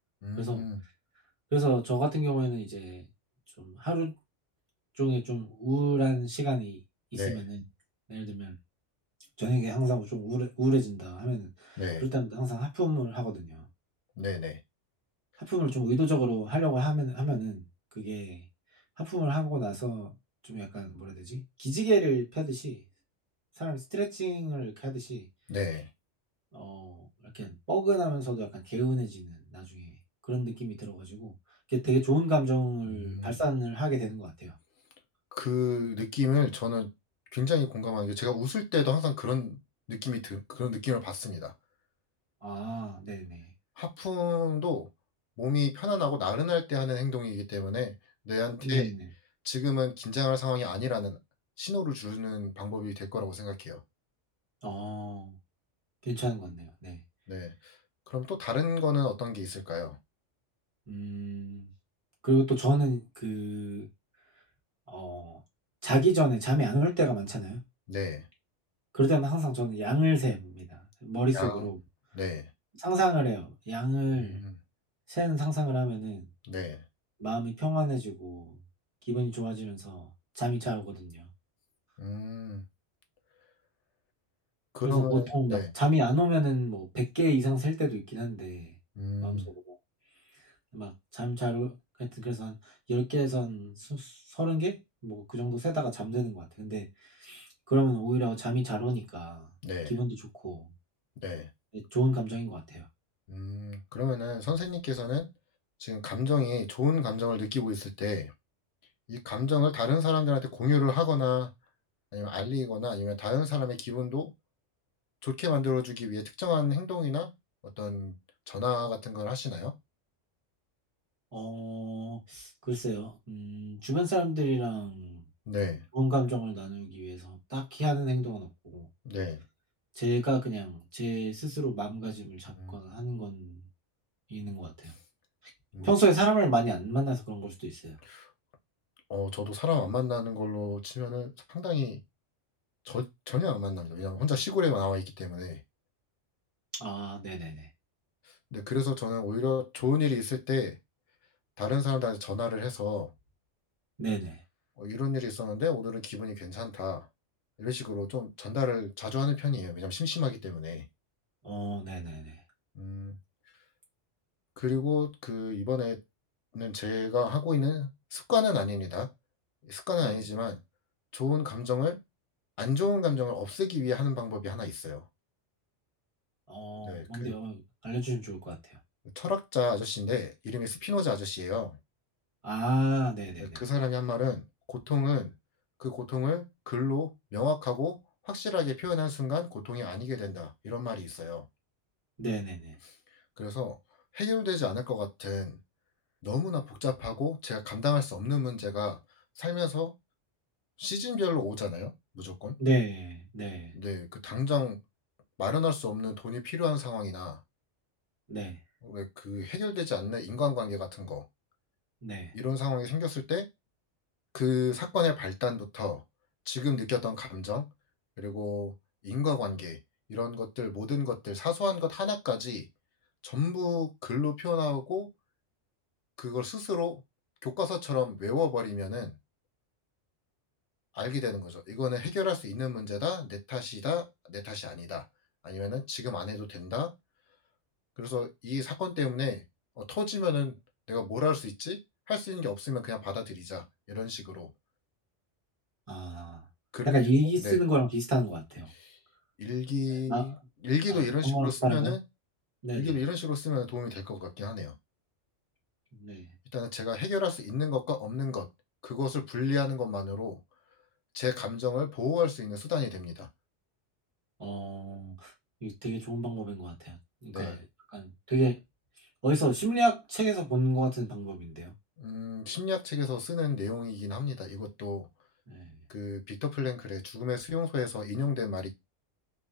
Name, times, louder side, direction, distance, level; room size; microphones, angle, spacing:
voice 1, 0.2-0.8 7.1-7.4 11.8-12.0 14.2-14.6 25.5-25.9 32.9-33.3 35.3-36.9 37.3-39.6 39.9-41.5 43.8-44.9 45.4-47.9 48.3-48.9 49.4-51.2 51.6-53.8 57.3-57.8 58.1-60.0 67.9-68.3 71.3-71.7 72.1-72.5 74.1-74.5 76.5-76.8 82.0-82.6 84.7-85.7 89.0-89.5 99.6-99.9 101.2-101.5 103.3-105.3 105.8-108.3 109.1-111.5 112.1-114.3 115.2-117.3 117.8-118.1 118.5-119.7 125.5-125.8 129.0-129.4 132.6-132.7 135.7-135.9 138.0-138.3 139.1-142.0 142.9-145.6 148.5-150.8 151.6-153.1 154.8-157.1 157.6-160.8 162.8-163.1 164.6-166.0 166.5-169.1 169.7-170.6 171.1-172.0 172.6-175.0 176.8-177.3 179.2-181.8 183.5-184.4 184.7-185.3 185.8-188.0 188.2-191.4 192.8-192.9 193.4-193.8 194.1-195.6 196.2-199.0 199.4-199.9 200.8-202.6 203.7-204.8 205.4-207.4 208.8-211.2 212.3-213.5 214.3-216.0 216.5-217.7 218.2-218.7 219.0-219.8 220.1-222.7 223.2-225.1 226.2-227.0 227.4-229.1 230.9-235.0 235.4-236.9 238.0-239.4 239.8-240.6 240.9-241.8 242.1-244.5 246.7-247.0 247.4-247.6 248.7-249.0 249.4-250.4 250.6-252.0 252.7-254.7 256.5-258.5 258.8-260.4 261.1-263.3 267.3-267.6 272.0-275.1 275.9-278.7, left 6 dB, 80° left, 0.9 m, -31 dB
voice 2, 1.5-3.0 3.6-4.1 5.0-6.8 7.1-7.6 8.1-8.5 9.4-13.6 15.5-17.6 17.9-18.4 19.0-20.1 20.5-22.8 23.6-25.2 26.5-27.0 27.3-29.9 30.3-31.3 31.7-34.5 42.4-43.4 48.6-49.0 54.6-55.3 56.0-57.0 60.9-61.7 62.2-63.9 64.9-65.4 65.8-67.6 68.9-71.8 72.8-74.4 75.1-76.2 77.2-78.5 79.0-80.1 80.3-81.2 84.8-88.7 89.2-89.4 89.7-89.8 90.7-91.7 92.0-92.5 92.9-96.9 97.2-99.4 99.8-100.1 100.4-100.7 101.7-102.8 121.3-125.2 125.9-128.8 130.0-133.5 134.3-134.9 135.8-138.0 146.8-147.7 154.0-154.4 161.4-162.4 170.0-170.2 176.5-178.6 182.4-183.6 192.2-192.7 202.6-203.7 208.3-208.5 212.0-212.3 245.9-246.4 246.8-248.7 249.9-250.3 250.9-251.9 252.6-252.9 256.0-256.2 264.4-265.3 265.6-267.0 267.2-267.6 267.9-268.6 269.2-271.7 275.5-275.7, right 1 dB, 30° right, 0.9 m, -30 dB
2.4 x 2.4 x 2.4 m
omnidirectional pair, 1.2 m